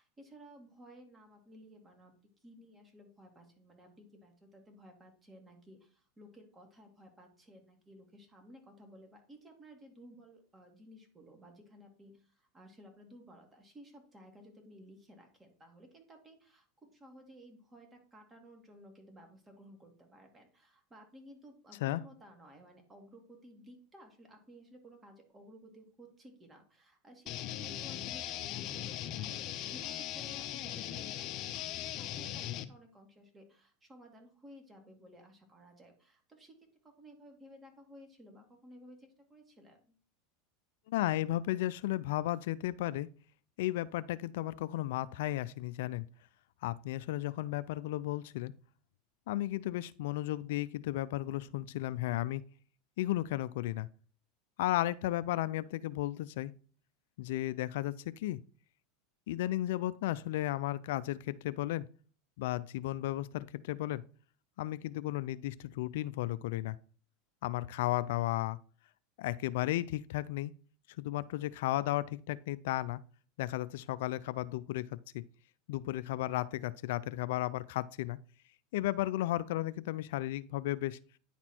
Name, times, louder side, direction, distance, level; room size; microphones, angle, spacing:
voice 1, 0.0-2.1 2.4-36.5 36.8-39.9, equal, 20° right, 2.3 m, -56 dB
sound 1, 27.3-32.6, left 12 dB, 50° left, 0.7 m, -39 dB
voice 2, 40.9-43.1 43.6-46.0 46.6-48.5 49.3-52.4 53.0-53.9 54.6-56.5 57.2-58.4 59.3-61.9 62.4-64.0 64.6-66.8 67.4-68.6 69.2-70.5 71.0-73.0 73.4-75.2 75.7-78.2 78.7-81.0, left 15 dB, 75° left, 0.3 m, -34 dB
9.8 x 4.2 x 4.3 m
hypercardioid pair, 110°, 0 cm